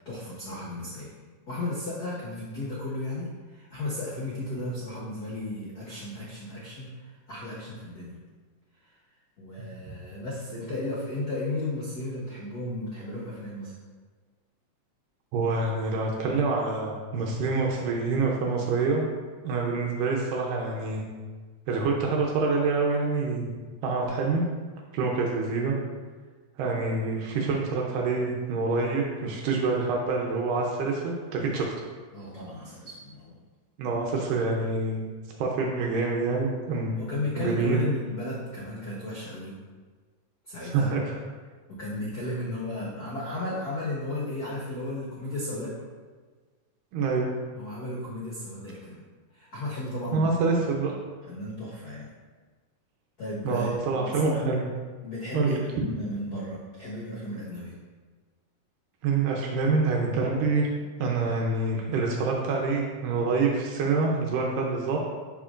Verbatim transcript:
تحفه بصراحه بالنسبه لي. واحمد السقا كان في الجيل ده كله يعني. احمد السقا فيلم تيتو ده بصراحه بالنسبه لي اكشن اكشن اكشن، احلى اكشن في الدنيا. وبس انت ايه انت ايه مين الممثلين اللي بتحبهم بتحب لهم افلام مثلا؟ ويعني لو هنتكلم على ممثلين مصريين وأفلام مصرية، أنا بالنسبة لي الصراحة يعني اللي كنت حابب أتفرج عليه أوي يعني أحمد حلمي. أفلامه كانت لذيذة. يعني في فيلم اتفرجت عليه من قريب مشفتوش بقى حبة، اللي هو عسل أسود، أنت أكيد شفته. اه طبعا عسل اسود اه. إنه عسل أسود يعني صراحة فيلم جامد يعني، وكان هو كان بيتكلم كمان جميل. ان البلد كمان كانت وحشه قوي ساعتها. وكان بيتكلم ان هو عمل عمل عمل ان هو الايه، عارف اللي هو الكوميديا السوداء. أيوة. هو عمل الكوميديا السوداء كده. احمد حلمي هو طبعا عسل أسود بقى. فنان تحفه يعني. طيب آه، آه، صراحة فيلم مثلا حلو. بتحب ايه قولي. من من بره، بتحب ايه من الافلام الاجنبيه؟ من أفلام الأجنبي، أنا يعني اللي اتفرجت عليه من قريب في السينما الأسبوع اللي فات بالظبط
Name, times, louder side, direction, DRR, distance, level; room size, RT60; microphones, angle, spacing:
voice 1, 0.0-1.1 1.5-8.2 8.8-9.0 9.4-13.7 32.1-33.4 36.9-39.5 40.4-40.9 41.7-45.7 47.6-49.0 49.3-50.8 51.3-52.1 53.2-53.7 54.0-54.5 55.0-57.7, left 2 dB, 50° left, -8 dB, 1.1 m, -34 dB
voice 2, 15.3-19.1 19.4-21.0 21.7-23.5 23.8-24.5 24.9-25.8 26.6-31.7 33.8-35.0 35.4-37.0 37.4-37.8 40.6-41.2 46.9-47.3 50.1-50.9 53.4-54.7 55.3-55.6 59.0-60.7 61.0-65.0, right 4 dB, 80° right, -1 dB, 2.3 m, -26 dB
11.5 x 4.3 x 2.5 m, 1.4 s
omnidirectional pair, 3.8 m